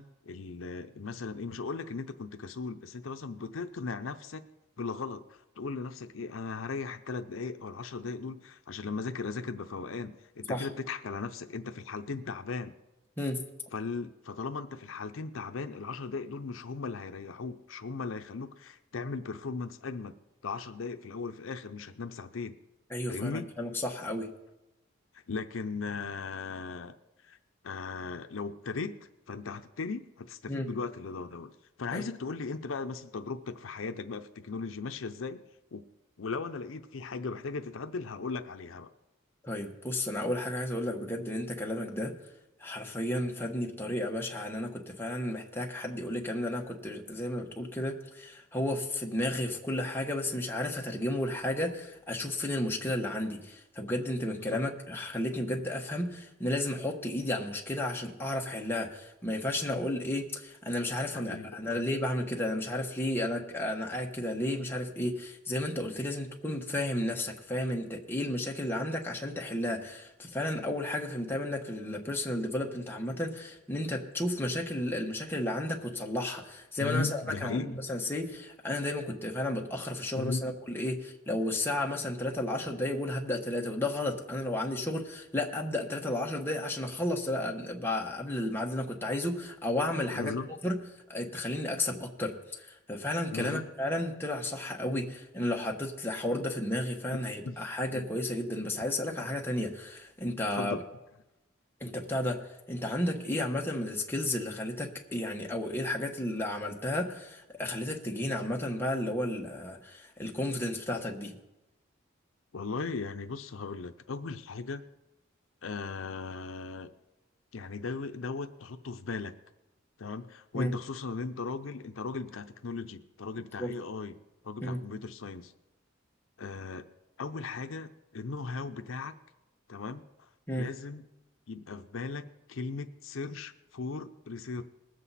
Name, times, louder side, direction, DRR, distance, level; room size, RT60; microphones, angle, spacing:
voice 1, 0.0-4.4 4.8-12.7 13.7-20.1 20.4-22.6 23.1-23.5 25.3-27.0 27.2-27.4 27.6-29.0 29.3-31.5 31.8-35.4 35.7-35.8 36.2-38.9 54.4-54.6 61.1-61.8 76.8-77.7 80.2-80.4 90.1-90.5 93.3-93.7 97.1-97.6 97.9-98.0 100.5-100.8 112.5-114.8 115.6-116.9 117.5-119.3 120.0-124.1 124.4-125.5 126.4-126.8 127.2-129.2 129.7-130.3 130.6-131.0 131.5-134.6, left 4 dB, 80° left, 8 dB, 0.6 m, -37 dB
voice 2, 22.9-24.3 30.5-30.7 31.9-32.0 39.4-42.1 42.6-90.3 90.6-90.8 91.1-100.8 101.8-111.4 120.5-120.7 123.6-123.7 124.6-124.8 130.5-130.7, left 1 dB, 10° left, 0 dB, 1.3 m, -33 dB
20.0 x 7.6 x 4.2 m, 0.98 s
head